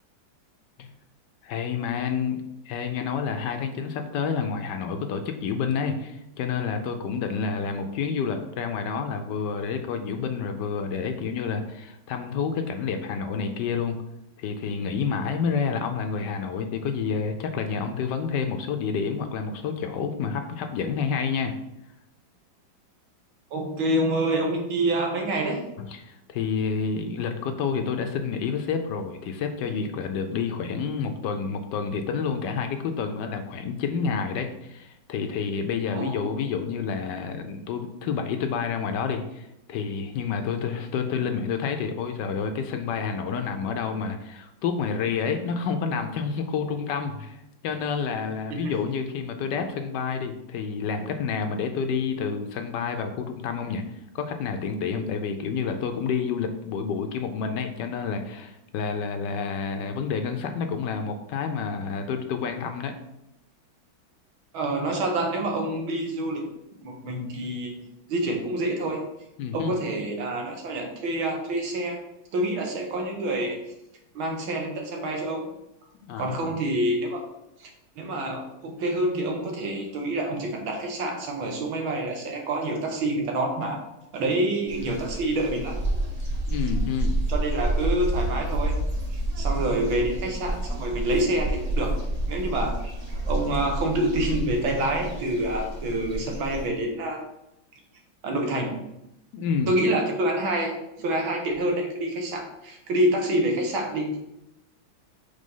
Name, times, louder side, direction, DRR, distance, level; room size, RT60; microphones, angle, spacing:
voice 1, 1.4-2.4 2.7-14.0 14.4-21.5 25.8-47.4 47.6-53.8 54.1-62.9 69.4-69.7 76.0-76.5 86.5-87.2 99.3-99.7, left 6 dB, 75° left, 6 dB, 1.1 m, -29 dB
voice 2, 23.5-25.6 35.9-36.3 48.5-48.8 64.5-66.4 66.8-67.7 68.1-69.0 69.5-72.0 72.3-73.6 74.2-75.5 76.2-77.2 77.6-77.7 78.0-83.8 84.1-85.8 87.3-88.7 89.1-91.9 92.3-93.0 93.3-97.2 98.2-98.8 99.7-104.2, right 1 dB, 80° right, 1 dB, 1.9 m, -27 dB
sound 1, 84.7-96.7, right 1 dB, 25° right, 0.9 m, -29 dB
5.2 x 3.4 x 5.4 m, 0.87 s
omnidirectional pair, 2.2 m